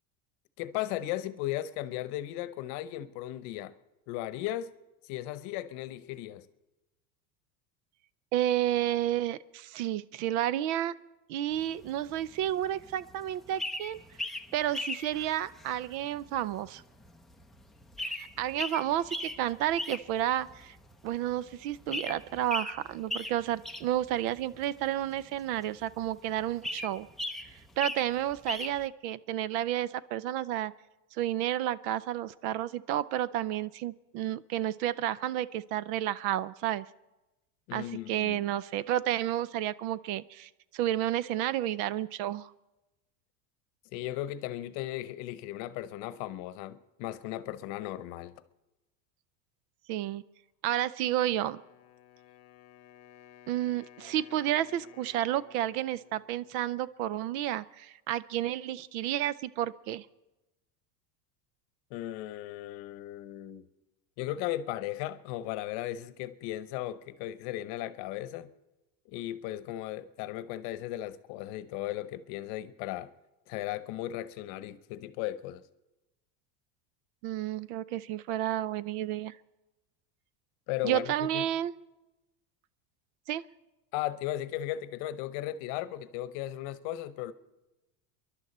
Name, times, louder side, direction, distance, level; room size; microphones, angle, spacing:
voice 1, 0.6-3.7 4.1-4.7 5.1-6.4 37.7-38.4 43.9-48.3 61.9-63.7 64.2-68.5 69.1-73.1 73.5-75.6 80.7-81.5 83.9-87.3, left 14 dB, 60° left, 0.9 m, -36 dB
voice 2, 8.3-10.9 11.3-14.0 14.5-16.8 18.0-20.8 21.0-27.1 27.4-30.7 31.2-36.8 37.7-42.5 49.9-50.2 50.6-51.6 53.5-60.0 77.2-79.3 80.8-81.7 83.3-83.4, right 12 dB, 60° right, 0.6 m, -31 dB
sound 1, 11.5-28.9, left 1 dB, ahead, 0.5 m, -40 dB
Wind instrument woodwind instrument, 51.3-57.2, left 11 dB, 35° left, 1.1 m, -56 dB
27.0 x 11.5 x 4.2 m
supercardioid pair, 135°, 47 cm